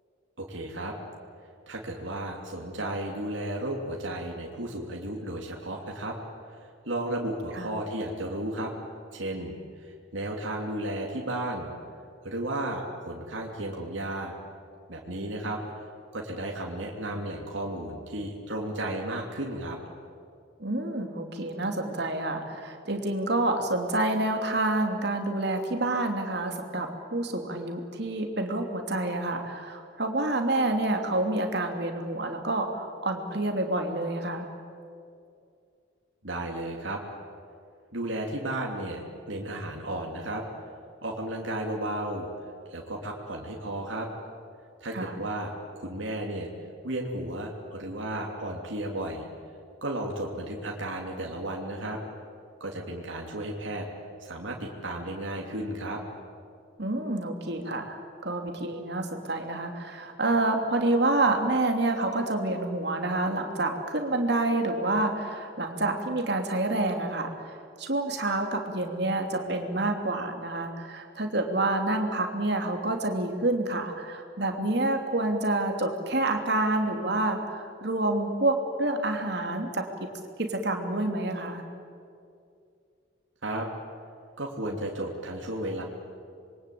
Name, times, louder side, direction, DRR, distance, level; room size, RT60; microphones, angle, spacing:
voice 1, 0.4-0.9 1.7-6.2 6.5-6.6 6.8-8.7 9.1-9.5 9.8-11.7 12.2-14.4 14.9-15.6 16.1-19.8 36.2-37.0 37.9-39.0 39.3-40.4 41.0-42.3 42.7-44.1 44.8-46.5 46.8-49.2 49.8-52.0 52.6-53.9 54.2-56.0 83.4-83.7 84.4-85.8, right 1 dB, 75° right, -1 dB, 3.0 m, -33 dB
voice 2, 20.6-34.5 44.9-45.2 56.8-67.3 67.8-80.1 80.4-81.6, right 2 dB, 55° right, 4 dB, 2.9 m, -28 dB
26.5 x 23.0 x 8.6 m, 2.5 s
head